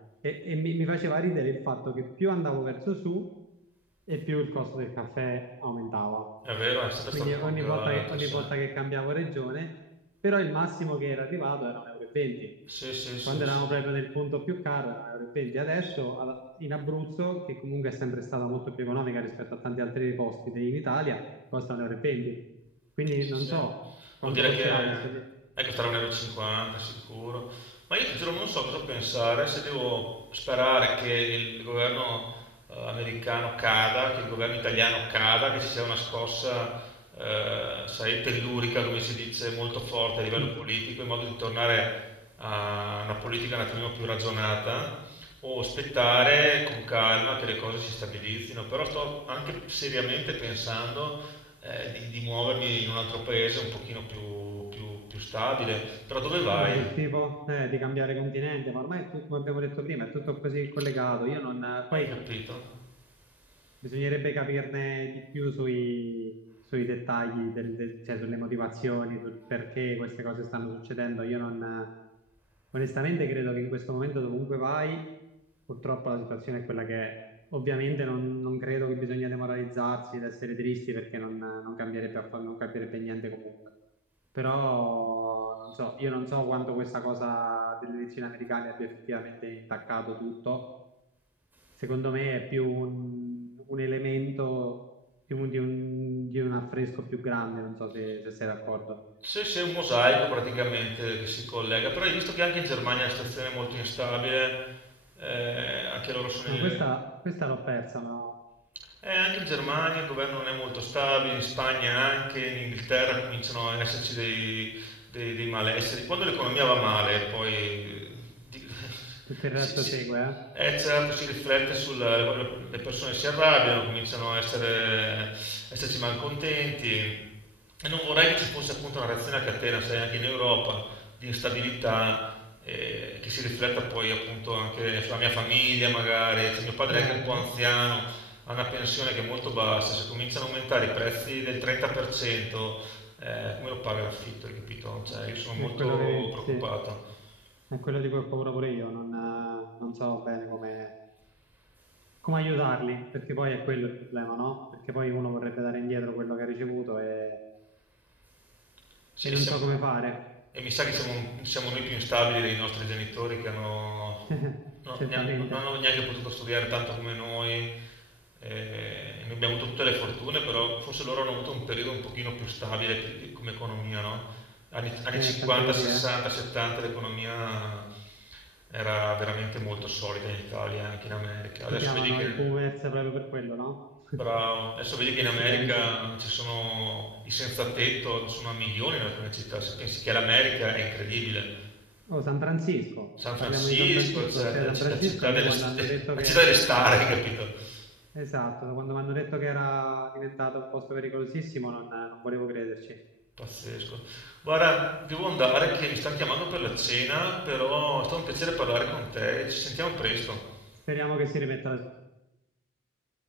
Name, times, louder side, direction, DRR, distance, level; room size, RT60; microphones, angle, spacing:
voice 1, 0.2-3.2 4.1-6.3 7.1-9.7 10.2-12.5 13.3-21.2 21.5-22.3 23.0-23.8 24.2-25.2 40.4-40.5 56.5-62.1 63.8-66.3 66.7-71.9 72.7-75.0 75.7-77.1 77.5-83.5 84.3-90.6 91.8-94.8 95.3-99.0 106.5-108.3 119.3-120.3 136.9-137.4 145.1-145.3 145.6-146.7 147.7-150.9 152.2-154.6 154.9-157.4 159.2-160.2 164.3-164.6 164.9-165.6 175.1-176.0 181.6-183.8 184.1-184.2 185.2-185.9 192.1-193.1 193.4-196.5 198.1-203.0 210.9-211.9, right 2 dB, 80° right, 6 dB, 2.0 m, -31 dB
voice 2, 6.4-8.5 12.7-13.6 15.8-15.9 23.3-23.6 24.2-25.0 25.6-30.0 30.3-42.1 42.4-56.8 61.9-62.6 99.2-104.8 105.2-106.8 109.0-119.9 120.5-127.1 127.8-146.3 146.6-147.3 159.2-159.6 160.5-164.3 164.9-165.2 165.5-168.0 168.4-174.4 174.7-178.4 178.7-182.4 184.2-191.7 193.2-195.9 196.2-197.9 203.4-210.4, right 1 dB, 10° right, 1 dB, 7.6 m, -29 dB
27.5 x 27.0 x 6.0 m, 0.89 s
head